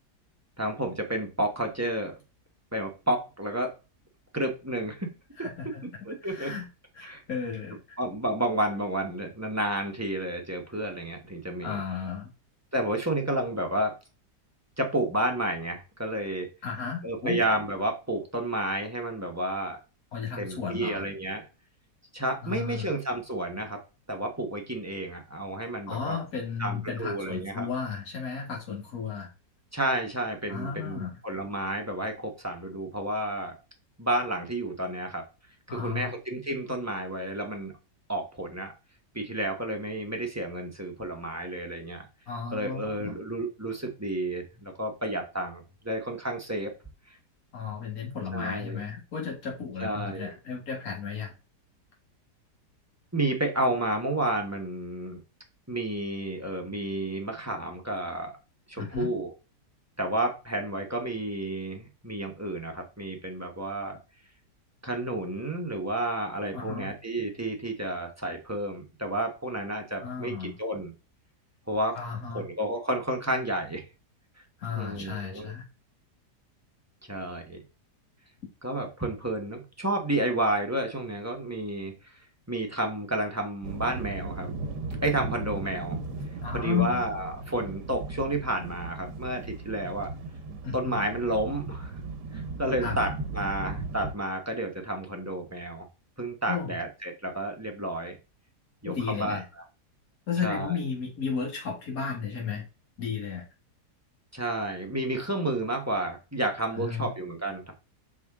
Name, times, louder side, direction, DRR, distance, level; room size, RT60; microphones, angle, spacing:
voice 1, 0.6-2.1 2.7-3.7 4.3-5.2 6.0-6.5 7.0-7.2 8.0-11.8 12.7-14.0 14.8-16.5 17.0-19.8 20.4-21.5 22.1-23.8 24.1-26.2 26.6-27.7 29.7-33.5 34.0-35.2 35.7-37.8 38.1-38.7 39.1-42.1 42.5-46.7 48.3-48.8 49.8-50.3 53.1-55.2 55.7-58.3 58.7-59.3 60.0-64.0 64.8-70.9 71.7-72.0 72.3-73.8 74.7-75.5 77.1-77.6 78.6-82.1 82.5-84.5 85.0-86.0 86.5-90.1 90.7-91.9 92.3-95.9 96.2-98.2 98.8-99.4 100.4-100.8 104.3-107.7, right 1 dB, 10° right, 2 dB, 1.0 m, -31 dB
voice 2, 5.4-5.8 6.2-6.7 7.0-8.0 11.6-12.3 16.6-17.4 20.1-21.1 22.4-22.9 25.9-29.3 30.5-31.2 35.7-36.1 42.3-43.2 47.5-51.3 58.8-59.1 66.5-66.9 70.0-70.5 71.9-72.4 74.6-75.6 86.4-87.1 90.6-91.0 92.8-93.0 96.5-96.8 98.8-99.4 100.3-102.7 103.0-103.4 106.7-107.1, left 6 dB, 55° left, -1 dB, 2.4 m, -33 dB
sound 1, 83.6-94.1, right 3 dB, 90° right, 1.6 m, -37 dB
6.2 x 4.8 x 3.6 m, 0.30 s
omnidirectional pair, 1.8 m